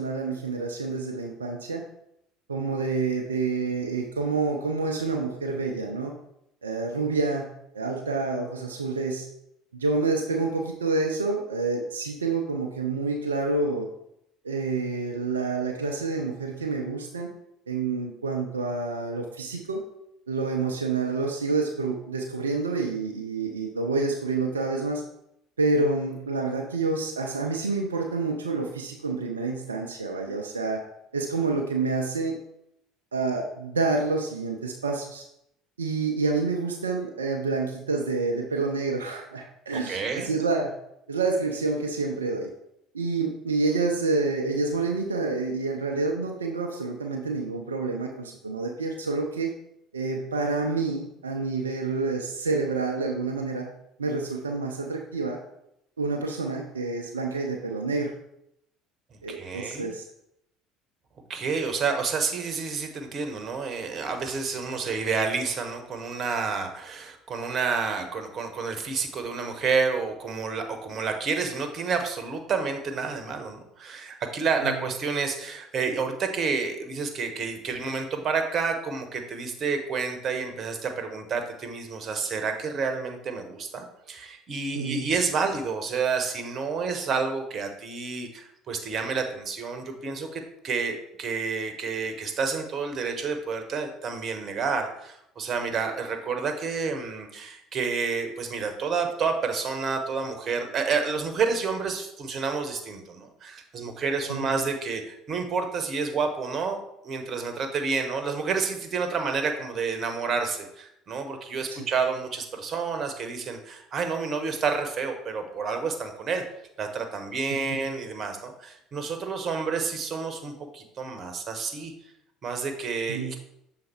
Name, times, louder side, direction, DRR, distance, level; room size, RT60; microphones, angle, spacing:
voice 1, 0.0-1.8 2.5-6.1 6.6-7.5 7.7-9.3 9.7-13.9 14.4-17.3 17.7-19.8 20.3-25.0 25.6-30.8 31.1-32.4 33.1-35.2 35.8-40.7 41.1-42.5 42.9-49.5 49.9-53.7 54.0-55.4 56.0-58.1 59.2-60.0 74.6-74.8 84.7-85.1 104.3-104.5 111.7-111.8 123.1-123.3, right 3 dB, 85° right, 1 dB, 0.5 m, -28 dB
voice 2, 39.7-40.3 59.3-59.9 61.3-106.8 107.0-116.4 116.8-121.9 122.4-123.4, right 5 dB, 45° right, 6 dB, 1.0 m, -29 dB
6.5 x 3.8 x 4.3 m, 0.79 s
figure-of-eight pair, 60°, 0 cm